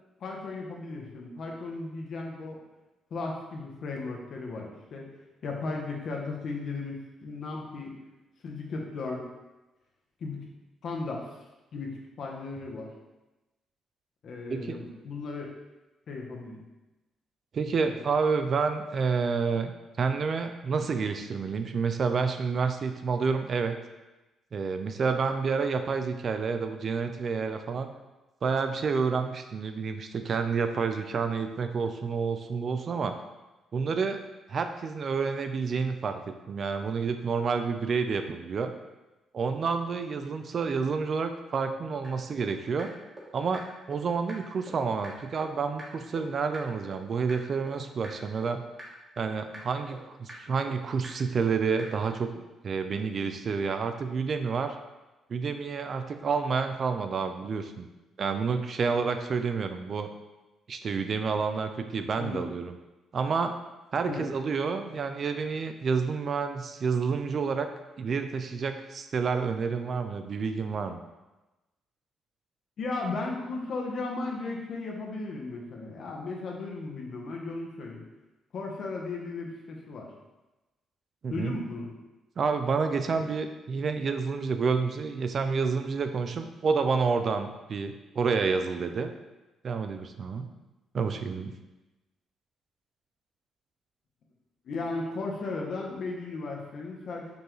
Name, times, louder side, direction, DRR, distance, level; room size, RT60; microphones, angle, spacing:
voice 1, 0.2-2.6 3.1-5.1 5.4-7.9 8.4-9.3 10.2-10.4 10.8-11.2 11.7-12.9 14.2-15.5 16.1-16.6 17.8-17.9 62.1-62.4 64.0-64.2 72.8-78.0 78.5-80.1 81.3-81.9 83.1-83.3 94.6-97.2, left 3 dB, 60° left, 0 dB, 0.8 m, -35 dB
voice 2, 17.5-19.7 20.0-23.8 24.5-27.9 28.4-33.2 33.7-34.2 34.5-36.2 36.5-38.7 39.3-42.9 43.3-48.6 49.2-52.3 52.6-54.8 55.3-57.9 58.2-60.1 60.7-62.7 63.1-63.5 63.9-67.7 68.0-71.0 81.2-81.5 82.4-89.1 89.6-90.5 90.9-91.5, right 5 dB, 50° right, 8 dB, 0.3 m, -29 dB
sound 1, 42.0-42.1 42.4-42.5 42.8-42.9 43.2-43.3 43.5-43.6 43.9-44.0 44.3-44.4 44.7-44.8 45.0-45.1 45.4-45.5 45.8-45.9 46.2-46.3 46.5-46.6 46.9-47.0 47.3-47.4 47.7-47.8 48.0-48.1 48.4-48.5 48.8-48.9 49.2-49.3 49.5-49.6 49.9-50.0 50.3-50.4 50.7-50.8 51.0-51.1 51.4-51.5 51.8-51.9, right 1 dB, 25° right, 1.2 m, -43 dB
5.2 x 2.3 x 3.1 m, 1.1 s
cardioid pair, 90°, 0 cm